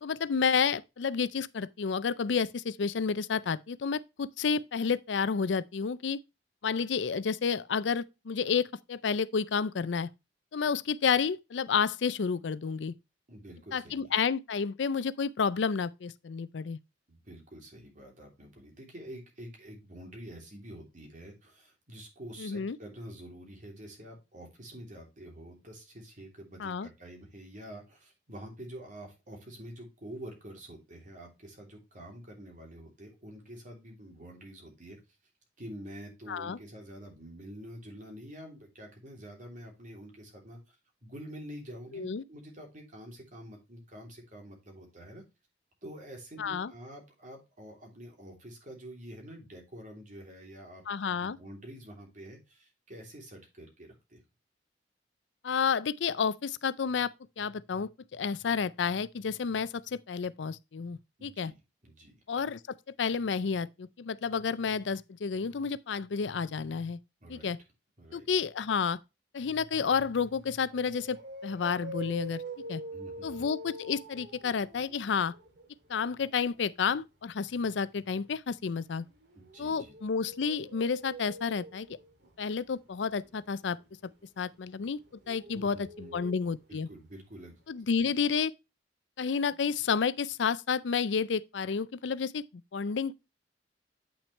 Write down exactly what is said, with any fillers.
तो मतलब मैं मतलब ये चीज़ करती हूँ, अगर कभी ऐसी सिचुएशन मेरे साथ आती है, तो मैं खुद से पहले तैयार हो जाती हूँ कि मान लीजिए जैसे अगर मुझे एक हफ्ते पहले कोई काम करना है, तो मैं उसकी तैयारी मतलब आज से शुरू कर दूँगी, बिल्कुल ताकि सही। एंड टाइम पे मुझे कोई प्रॉब्लम ना फेस करनी पड़े। बिल्कुल सही बात आपने बोली। देखिए एक एक एक बाउंड्री ऐसी भी होती है जिसको हुँ, सेट हुँ। करना ज़रूरी है। जैसे आप ऑफ़िस में जाते हो दस से छह क बजे का हाँ, टाइम है, या वहाँ पे जो आप ऑफ़िस में जो कोवर्कर्स होते हैं, आपके साथ जो काम करने वाले होते हैं, उनके साथ भी बाउंड्रीज़ होती है कि मैं तो हाँ। उनके साथ ज़्यादा मिलना-जुलना नहीं, या क्या कहते हैं, ज़्यादा मैं अपने उनके साथ ना घुल-मिल नहीं जाऊँगी। हुँ। मुझे तो अपने काम से काम मत काम से काम मतलब होता है ना। तो ऐसे में हाँ। आप आप औ अपने ऑफ़िस का जो ये है ना डेकोरम जो है, या हाँ, आपकी जो हाँ। बाउंड्रीज़ वहाँ पे है, कैसे सेट करके रखते हो? अ, देखिए ऑफ़िस का तो मैं आपको क्या बताऊँ, कुछ ऐसा रहता है कि जैसे मैं सबसे पहले पहुँचती हूँ, ठीक जी, है? जी। और सबसे पहले मैं ही आती हूँ कि मतलब अगर मैं दस बजे गई हूँ, तो मुझे पाँच बजे आ जाना है, ठीक है? राइट, क्योंकि राइट। हाँ, कहीं न कहीं और लोगों के साथ मेरा जैसे व्यवहार बोलें अगर, ठीक है? हुँ, हुँ, तो हुँ। वो कुछ इस तरीके का रहता है कि हाँ, कि काम के टाइम पे काम और हँसी-मज़ाक के टाइम पे हँसी-मज़ाक। जी, तो जी। मोस्टली मेरे साथ ऐसा रहता है कि पहले तो बहुत अच्छा था सबके सबके साथ मतलब नहीं होता है कि हुँ, बहुत हुँ, अच्छी हुँ। बॉन्डिंग होती है। बिल्कुल, बिल्कुल अ, तो धीरे-धीरे कहीं न कहीं समय के साथ-साथ मैं ये देख पा रही हूँ कि मतलब जैसे एक बॉन्डिंग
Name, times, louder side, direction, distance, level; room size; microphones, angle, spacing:
voice 1, 0.0-6.2 6.6-10.1 10.5-12.9 13.7-16.8 22.4-22.8 26.6-26.9 36.3-36.6 41.9-42.2 46.4-46.7 50.9-51.4 55.4-61.5 62.3-67.0 67.3-67.6 68.1-69.0 69.3-72.4 72.7-72.8 73.2-75.3 75.9-79.0 79.6-81.9 82.4-83.8 84.4-85.0 85.3-86.9 87.7-88.5 89.2-92.4 92.7-93.1, left 6 dB, 80° left, 0.5 m, -30 dB
voice 2, 13.3-14.1 17.1-35.0 35.6-40.6 41.0-45.2 45.8-50.8 51.1-54.2 61.2-61.6 61.8-62.2 67.2-67.5 68.0-68.3 72.9-73.5 79.3-80.0 85.5-87.5 88.0-88.1, right 1 dB, 45° right, 3.1 m, -47 dB
sound 1, 70.2-70.3 70.7-76.6 78.7-86.7 87.0-87.1 87.4-87.5, right 1 dB, 65° right, 2.5 m, -46 dB
8.6 x 6.0 x 3.2 m
head